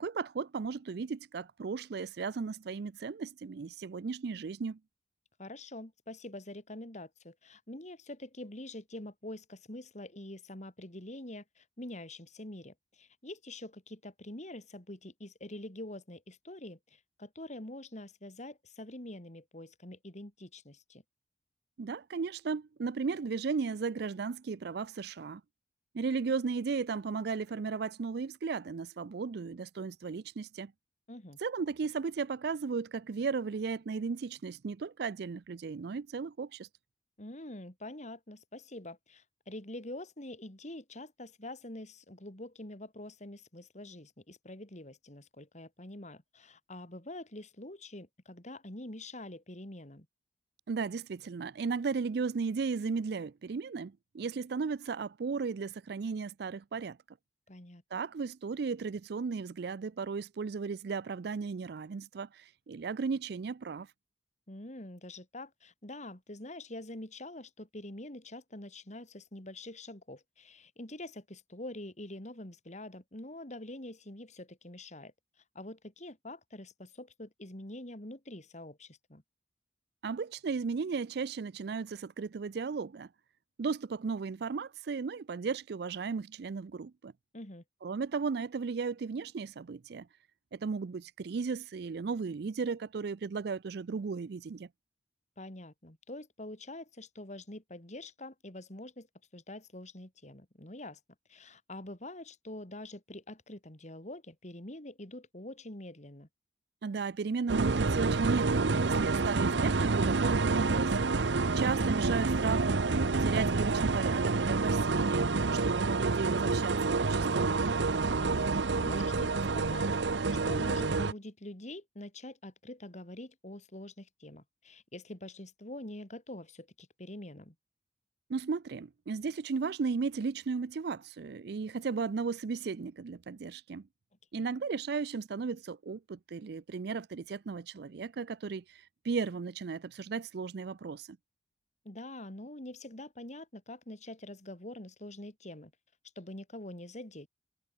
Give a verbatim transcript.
Такой подход поможет увидеть, как прошлое связано с твоими ценностями и сегодняшней жизнью. Хорошо, спасибо за рекомендацию. Мне все-таки ближе тема поиска смысла и самоопределения в меняющемся мире. Есть еще какие-то примеры событий из религиозной истории, которые можно связать с современными поисками идентичности? Да, конечно. Например, движение за гражданские права в С Ш А. Религиозные идеи там помогали формировать новые взгляды на свободу и достоинство личности. В Мгм. целом, такие события показывают, как вера влияет на идентичность не только отдельных людей, но и целых обществ. М, понятно, спасибо. Религиозные идеи часто связаны с глубокими вопросами смысла жизни и справедливости, насколько я понимаю. А бывают ли случаи, когда они мешали переменам? Да, действительно, иногда религиозные идеи замедляют перемены, если становятся опорой для сохранения старых порядков. Понятно. Так, в истории традиционные взгляды порой использовались для оправдания неравенства или ограничения прав. М, даже так? Да, ты знаешь, я замечала, что перемены часто начинаются с небольших шагов, интереса к истории или новым взглядам, но давление семьи все-таки мешает. А вот какие факторы способствуют изменениям внутри сообщества? Обычно изменения чаще начинаются с открытого диалога, доступа к новой информации, ну и поддержки уважаемых членов группы. Мгм. Кроме того, на это влияют и внешние события. Это могут быть кризисы или новые лидеры, которые предлагают уже другое видение. Понятно. То есть получается, что важны поддержка и возможность обсуждать сложные темы. Ну, ясно. А бывает, что даже при открытом диалоге перемены идут очень медленно. Да, перемены могут идти очень медленно, если старые взгляды глубоко укоренились. Часто мешают страх потерять привычный порядок или опасения, что новые идеи возвращаться в общество. Отличный подход. А что может побудить людей начать открыто говорить о сложных темах, если большинство не готово все-таки к переменам? Ну смотри, здесь очень важно иметь личную мотивацию и хотя бы одного собеседника для поддержки. Окей. Иногда решающим становится опыт или пример авторитетного человека, который первым начинает обсуждать сложные вопросы. Да, но не всегда понятно, как начать разговор на сложные темы, чтобы никого не задеть.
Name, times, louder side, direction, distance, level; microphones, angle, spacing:
voice 1, 0.0-4.8 21.8-25.4 25.9-30.7 31.4-36.7 50.7-57.0 57.9-63.9 80.0-83.1 83.6-87.1 87.8-90.1 90.5-94.7 106.8-110.9 111.5-112.7 113.1-117.5 128.3-133.9 134.3-141.2, right 5 dB, 60° right, 0.4 m, -35 dB
voice 2, 5.4-21.0 31.1-31.4 37.2-50.1 57.5-58.0 64.5-75.1 75.5-79.2 87.3-87.6 95.4-99.1 99.3-101.0 101.3-106.3 118.2-127.5 141.8-145.7 146.2-147.3, left 1 dB, 40° left, 3.1 m, -45 dB
sound 1, 107.5-121.1, right 3 dB, 80° right, 0.8 m, -28 dB
head